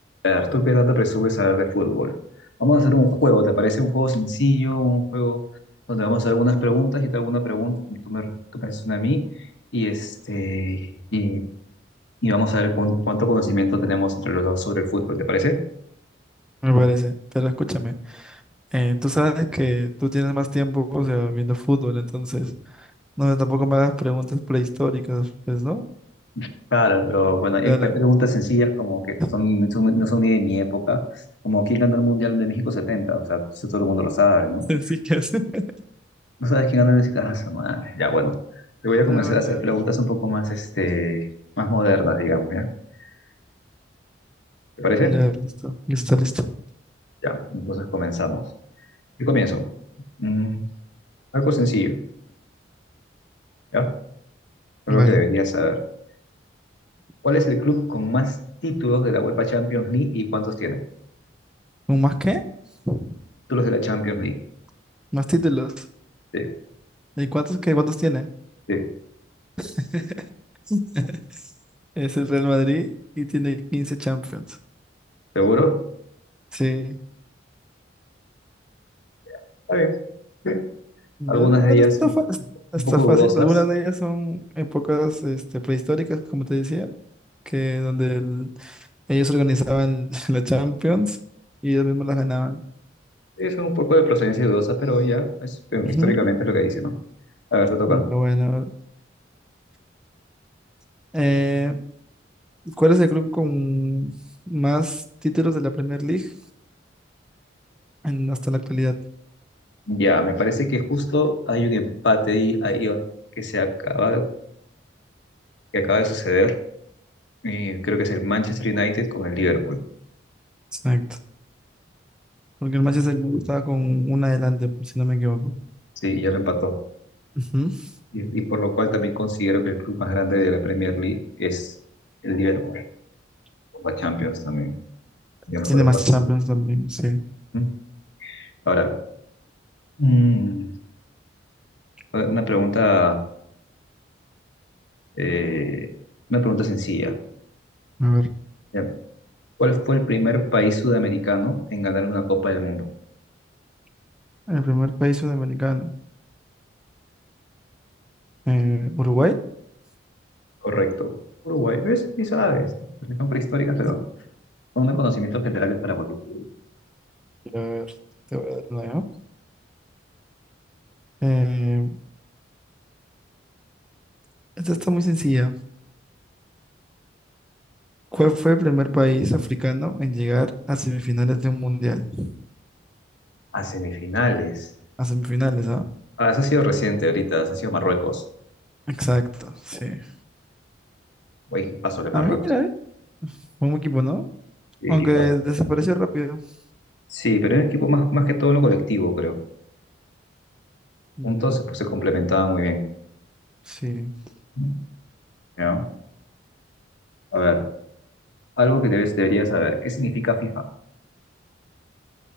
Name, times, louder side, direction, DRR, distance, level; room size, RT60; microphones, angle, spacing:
voice 1, 0.2-2.1 2.6-5.4 5.9-9.2 9.7-11.4 12.2-15.6 26.4-31.0 31.4-34.6 36.4-38.4 38.8-41.3 41.6-42.7 44.8-45.2 47.2-48.5 49.2-49.7 50.2-50.7 51.3-52.0 53.7-53.9 54.9-55.8 57.2-58.3 58.6-60.8 63.5-64.4 66.3-66.5 68.7-68.9 75.3-75.8 79.3-79.4 79.7-80.0 80.4-80.6 81.3-82.0 82.8-83.5 93.4-96.9 97.5-98.1 109.9-113.0 113.4-114.3 115.7-116.5 117.4-119.8 126.0-126.7 128.1-131.7 132.2-132.8 133.7-134.8 135.5-136.0 137.5-137.7 138.2-139.0 140.0-140.7 142.1-143.2 145.2-145.9 146.3-147.2 148.7-149.0 149.6-152.9 160.6-161.2 161.4-162.7 163.0-164.0 164.7-166.4 183.5-184.7 186.2-188.2 191.5-192.4 194.8-195.3 197.1-199.4 201.2-202.8 204.6-204.8 205.6-205.8 207.3-207.7 208.6-210.7, left 1 dB, 80° left, 5 dB, 1.3 m, -21 dB
voice 2, 16.6-18.4 18.7-22.5 22.8-22.9 23.2-25.8 27.3-27.9 29.2-29.3 34.7-35.6 39.0-39.6 45.0-45.3 45.6-46.5 54.9-55.2 61.9-62.4 62.9-63.1 65.1-65.8 67.2-68.3 69.6-70.1 70.7-71.2 72.0-74.5 76.5-77.0 81.2-82.4 82.7-86.9 87.5-88.8 89.1-91.2 91.6-92.6 95.8-96.2 97.9-98.7 101.1-101.8 102.8-104.2 104.5-106.3 108.0-108.9 120.7-121.0 122.6-125.5 127.4-127.9 135.6-137.2 148.0-148.3 154.5-155.9 158.5-159.4 167.5-167.9 168.3-169.0 171.2-172.0 174.6-175.6 178.1-182.3 185.0-185.8 188.9-190.0 192.1-192.7 193.2-193.3 193.6-194.2 194.9-196.4 201.2-201.6 203.7-204.1, equal, 5° right, 6 dB, 0.8 m, -22 dB
14.0 x 7.1 x 2.8 m, 0.71 s
head